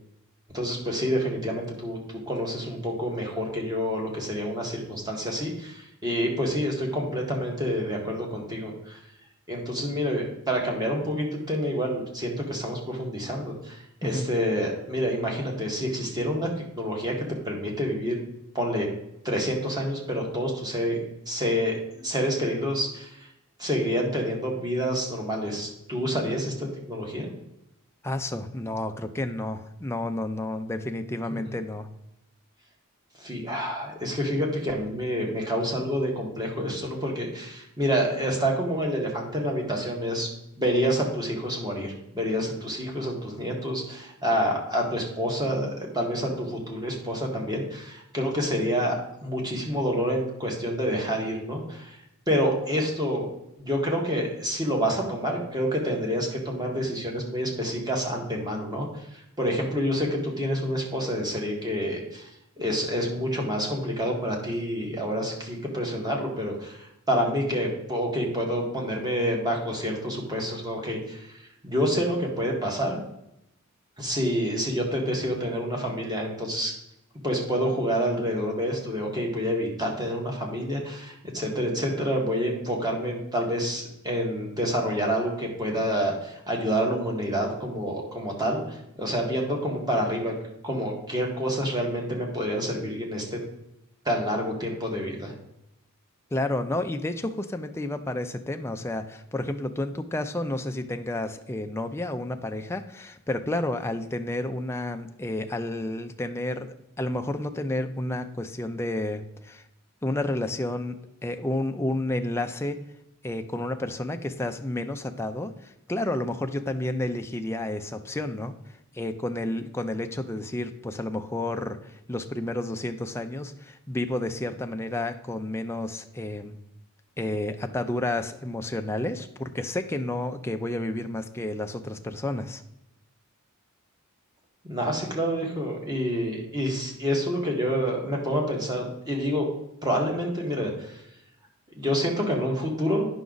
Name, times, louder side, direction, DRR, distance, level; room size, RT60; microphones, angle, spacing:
voice 1, 0.5-2.0 2.3-9.0 9.5-18.2 18.6-18.9 19.2-21.0 21.3-23.3 23.6-27.3 31.3-31.4 33.2-40.3 40.6-49.0 49.2-52.0 52.3-53.3 53.6-62.3 62.6-71.3 71.6-73.0 74.0-76.7 77.2-90.3 90.6-93.4 94.1-95.3 134.6-139.5 139.8-141.0 141.8-143.1, equal, 20° right, 0 dB, 1.6 m, -28 dB
voice 2, 28.0-31.9 96.3-109.6 110.0-111.0 111.2-112.8 113.2-118.5 118.9-126.6 127.2-132.6, left 1 dB, 10° left, 6 dB, 0.5 m, -31 dB
9.6 x 6.1 x 3.9 m, 0.83 s
head